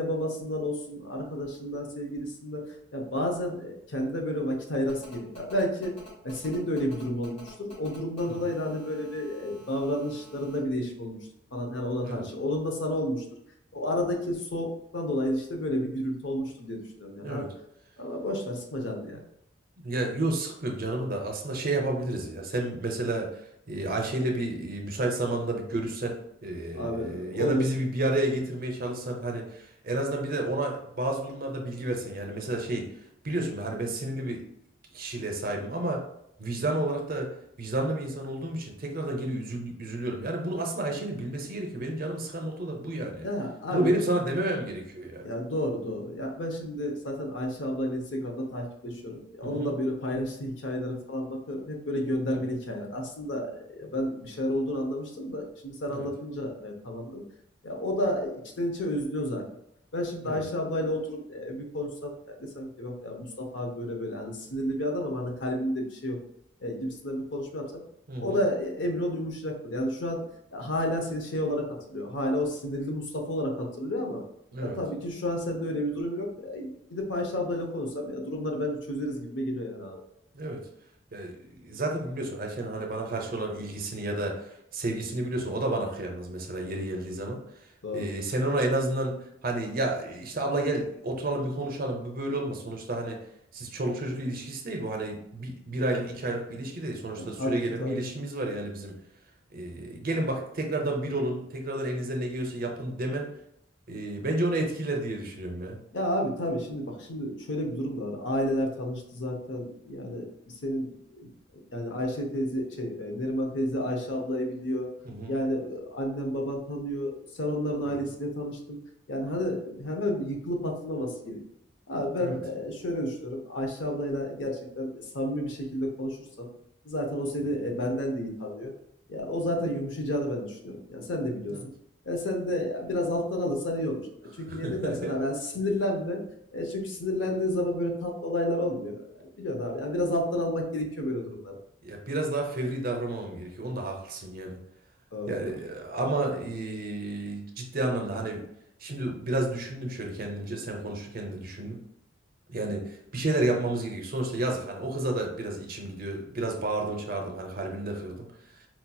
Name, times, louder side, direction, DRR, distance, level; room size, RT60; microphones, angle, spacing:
voice 1, 0.0-5.9 6.2-11.2 11.5-13.2 13.7-17.5 18.0-19.2 26.7-27.6 43.2-44.0 45.2-57.2 57.6-59.4 59.9-66.2 66.6-67.9 68.2-70.2 70.5-74.2 74.6-80.0 87.8-88.1 97.1-98.0 99.7-99.8 105.9-111.3 111.7-114.9 115.3-118.8 119.1-121.4 121.9-126.5 126.8-128.7 129.1-131.5 132.0-134.0 134.4-136.2 136.5-141.5 145.1-145.5, left 1 dB, 75° left, 2 dB, 0.7 m, -31 dB
Telephone, 4.9-10.6, right 2 dB, 30° left, 1.3 m, -51 dB
voice 2, 19.8-23.3 23.7-26.2 26.4-32.9 33.2-34.4 34.9-36.0 36.4-37.3 37.6-43.3 43.7-45.3 49.4-49.7 52.3-52.6 55.9-56.1 60.2-60.4 68.1-68.4 74.5-74.8 80.3-80.6 81.1-87.4 87.9-93.2 93.5-99.0 99.5-103.3 103.9-105.8 115.1-115.3 117.9-118.1 122.2-122.4 131.5-131.7 134.5-135.1 141.8-144.6 145.3-148.4 148.8-151.8 152.5-158.3, right 1 dB, 50° right, 2 dB, 0.6 m, -31 dB
4.3 x 2.9 x 2.2 m, 0.76 s
head